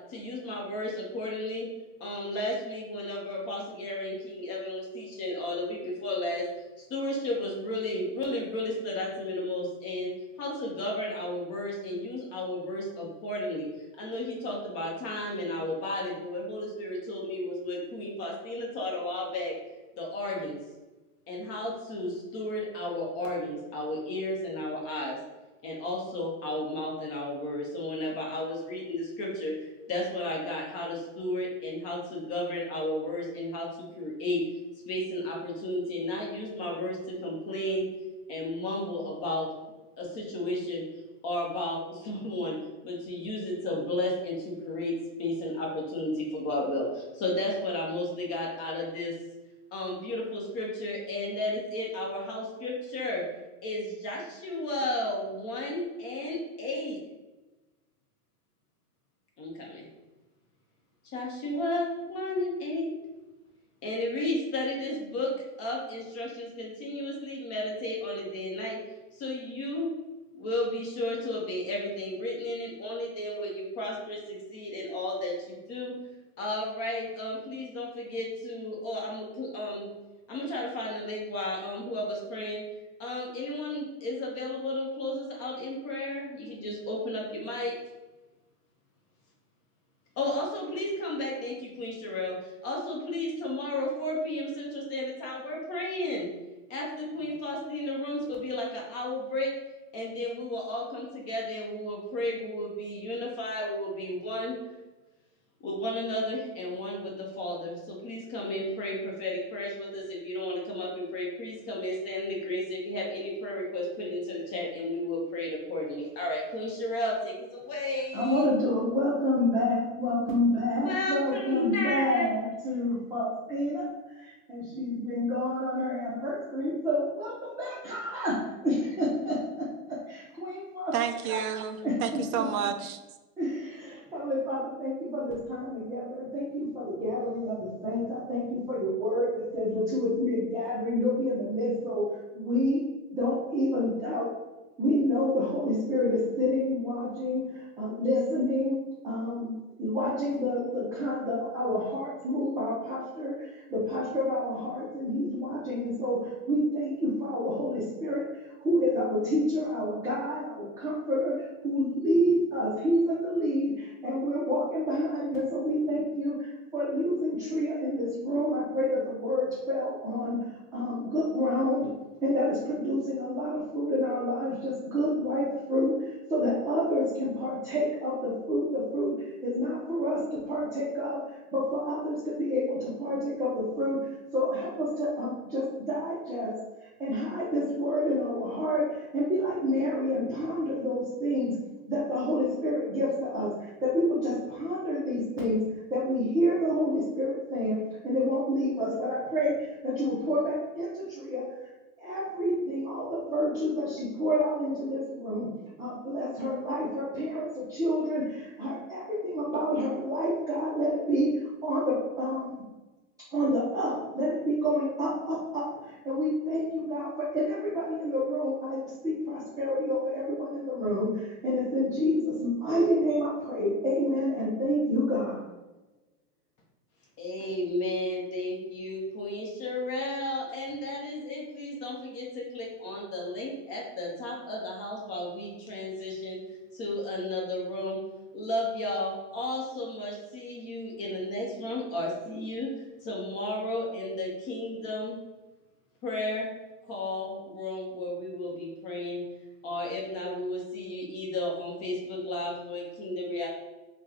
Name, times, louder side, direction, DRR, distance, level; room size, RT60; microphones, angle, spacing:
voice 1, 0.1-1.7 2.0-6.5 6.8-10.1 10.4-13.7 14.0-19.5 20.0-20.6 21.3-25.2 25.6-29.5 29.9-33.7 34.0-34.4 34.9-37.9 38.3-39.5 40.0-40.8 41.2-42.6 42.8-49.1 49.7-53.2 53.6-57.0 59.4-59.9 61.1-62.9 63.8-65.3 65.6-68.8 69.2-69.9 70.4-76.0 76.4-79.9 80.3-82.6 83.0-87.8 90.2-92.4 92.6-96.3 96.7-99.5 99.9-104.6 105.6-118.5 120.8-122.3 227.2-236.4 236.7-238.0 238.3-242.7 243.0-245.2 246.0-246.5 246.9-249.2 249.6-253.5, left 1 dB, 35° left, -1 dB, 0.8 m, -33 dB
voice 2, 118.1-130.9 131.3-131.4 131.8-132.4 133.4-142.1 142.3-142.8 143.1-144.3 144.8-148.8 149.0-149.5 149.8-158.2 158.6-170.4 170.7-171.9 172.2-179.1 179.4-181.2 181.5-184.0 184.3-186.5 187.0-188.8 189.1-191.5 191.9-195.6 195.9-197.8 198.0-201.4 202.0-211.3 211.6-212.5 213.3-218.8 219.0-225.4, left 1 dB, 10° right, -8 dB, 0.5 m, -29 dB
voice 3, 130.9-133.0, right 8 dB, 75° right, 9 dB, 0.5 m, -30 dB
2.9 x 2.3 x 3.6 m, 1.1 s
hypercardioid pair, 130°, 43 cm